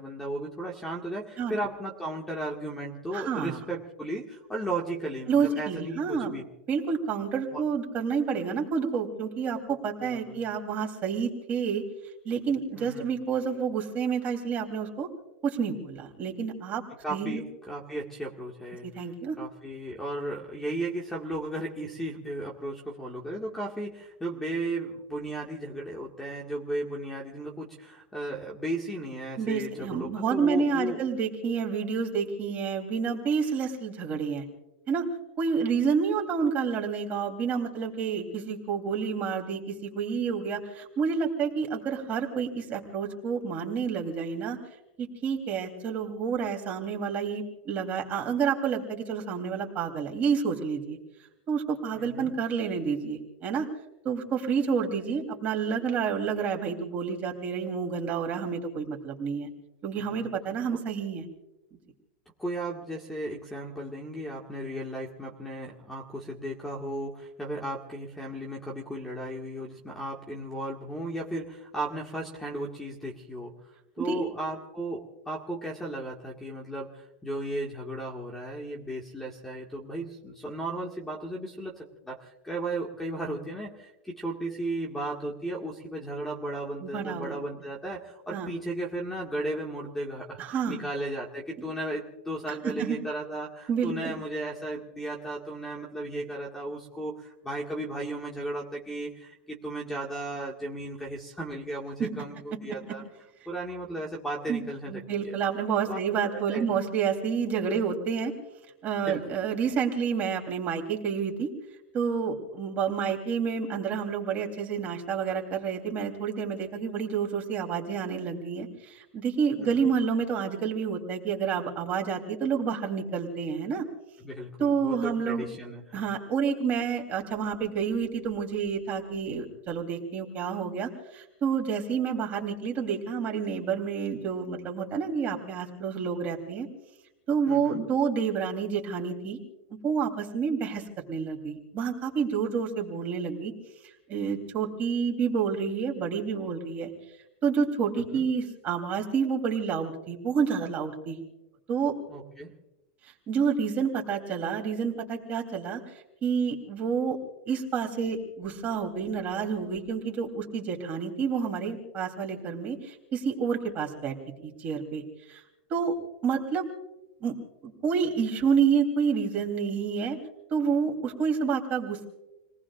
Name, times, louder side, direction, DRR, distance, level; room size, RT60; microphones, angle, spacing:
voice 1, 0.0-6.4 7.5-7.6 10.0-10.4 12.8-13.1 17.0-19.1 19.4-31.0 51.9-52.3 60.0-60.3 60.7-60.8 62.4-73.5 74.0-103.0 103.5-105.4 105.9-106.0 106.3-106.6 107.7-107.8 109.1-109.2 119.6-119.9 124.2-126.0 137.5-137.8 148.1-148.3 152.1-152.6, right 1 dB, 5° left, 0 dB, 1.9 m, -35 dB
voice 2, 3.1-3.6 5.3-6.4 6.7-11.8 12.2-15.1 15.4-16.8 17.1-17.4 18.8-19.3 29.4-34.4 34.9-35.1 35.4-44.6 45.0-51.0 51.5-53.6 54.0-59.5 59.8-61.2 74.0-74.2 86.8-87.4 88.3-88.5 90.4-90.8 92.5-93.0 93.7-94.1 102.0-102.1 102.9-103.0 104.5-104.6 104.9-108.3 108.8-111.5 111.9-123.8 124.6-125.4 125.9-136.7 137.3-139.4 139.8-140.8 141.1-143.5 144.1-146.9 147.4-151.2 151.7-151.9 153.3-155.8 156.2-157.2 157.5-164.2 164.4-165.4 165.7-165.9 166.2-166.6 167.2-167.3 167.6-170.2 170.5-172.1, right 6 dB, 30° right, 1 dB, 3.5 m, -29 dB
29.5 x 19.0 x 2.5 m, 1.0 s
supercardioid pair, 155°, 6 cm